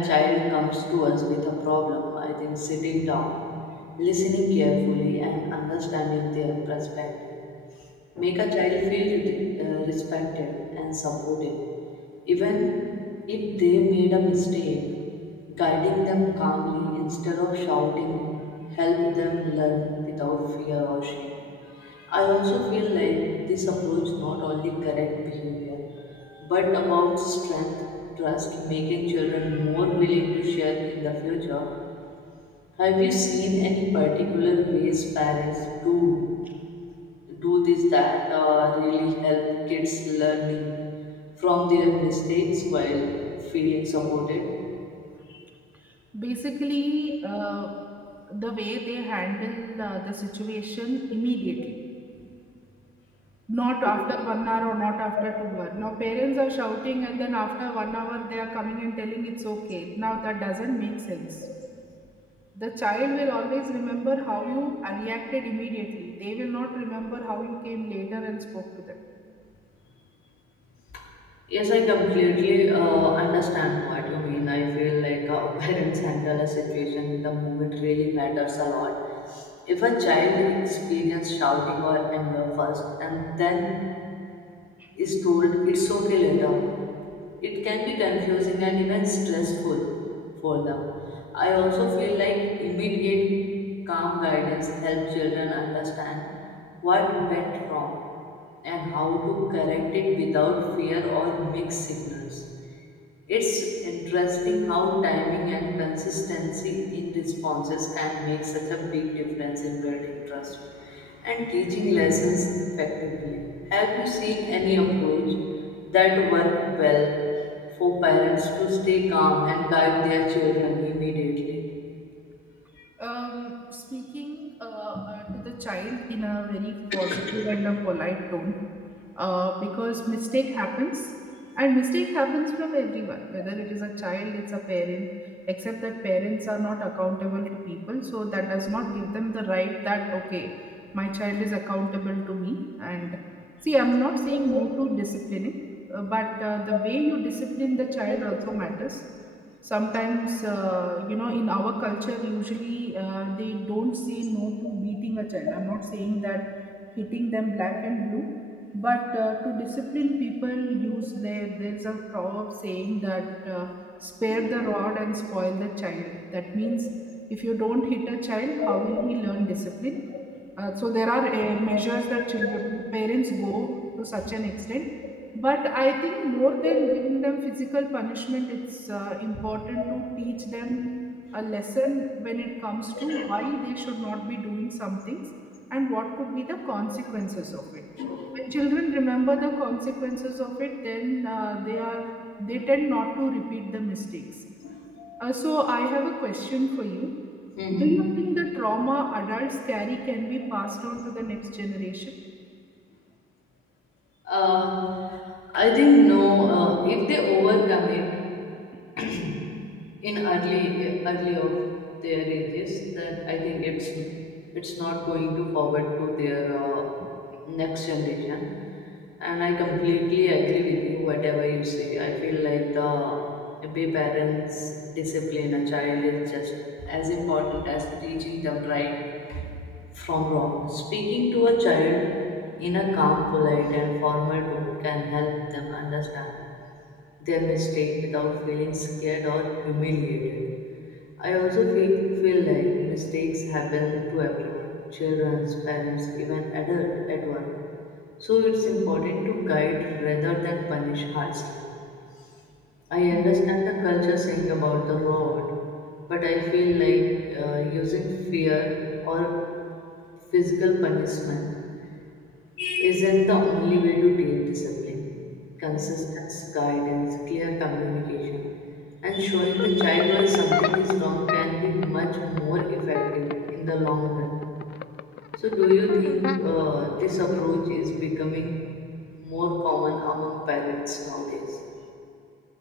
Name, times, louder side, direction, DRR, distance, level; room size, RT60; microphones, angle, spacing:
voice 1, 0.0-3.4 4.0-7.4 8.1-11.6 12.3-12.8 13.3-14.9 15.5-18.3 18.7-21.4 21.7-25.8 26.4-27.8 28.2-31.7 32.8-36.2 37.3-40.7 41.4-44.6 45.3-45.4 53.8-53.9 55.1-55.4 70.9-71.1 71.5-79.0 79.3-83.9 85.0-86.7 87.4-89.9 90.4-90.9 91.3-93.5 93.9-96.3 96.8-98.0 98.6-102.4 103.3-115.4 115.9-117.2 117.8-121.6 126.9-127.2 144.3-144.4 146.7-146.8 156.2-156.4 157.7-157.8 164.4-164.5 168.6-168.8 171.7-171.8 172.2-172.5 176.6-176.7 179.7-179.8 182.9-183.3 188.0-188.3 194.6-195.2 197.6-197.9 204.2-205.2 205.5-208.3 209.0-209.4 210.0-211.6 212.0-214.1 214.5-216.9 217.5-218.5 219.2-223.2 223.6-224.7 225.0-226.5 226.8-229.0 229.3-229.5 229.9-232.2 232.6-236.3 237.2-240.4 241.2-247.5 248.2-251.7 252.9-255.5 256.1-259.4 260.3-261.5 262.6-265.1 265.6-268.5 269.0-274.3 275.4-278.6 279.0-281.6, left 3 dB, 80° left, -1 dB, 2.8 m, -24 dB
voice 2, 26.1-26.5 46.1-47.7 48.3-51.7 53.5-61.4 62.5-69.0 84.8-84.9 123.0-128.6 129.2-131.1 131.6-135.1 135.5-140.5 140.9-143.1 143.6-145.6 145.9-149.0 149.6-156.5 157.0-158.3 158.7-163.7 164.0-167.0 167.3-170.0 170.6-174.9 175.3-181.0 181.3-185.2 185.7-187.8 188.3-192.1 192.4-194.2 195.2-197.1 197.7-202.1 253.1-253.3 265.7-265.9, right 1 dB, 10° right, 0 dB, 2.1 m, -28 dB
sound 1, 269.4-277.5, left 11 dB, 60° left, 0.4 m, -30 dB
14.5 x 11.5 x 8.2 m, 2.5 s
cardioid pair, 90°, 20 cm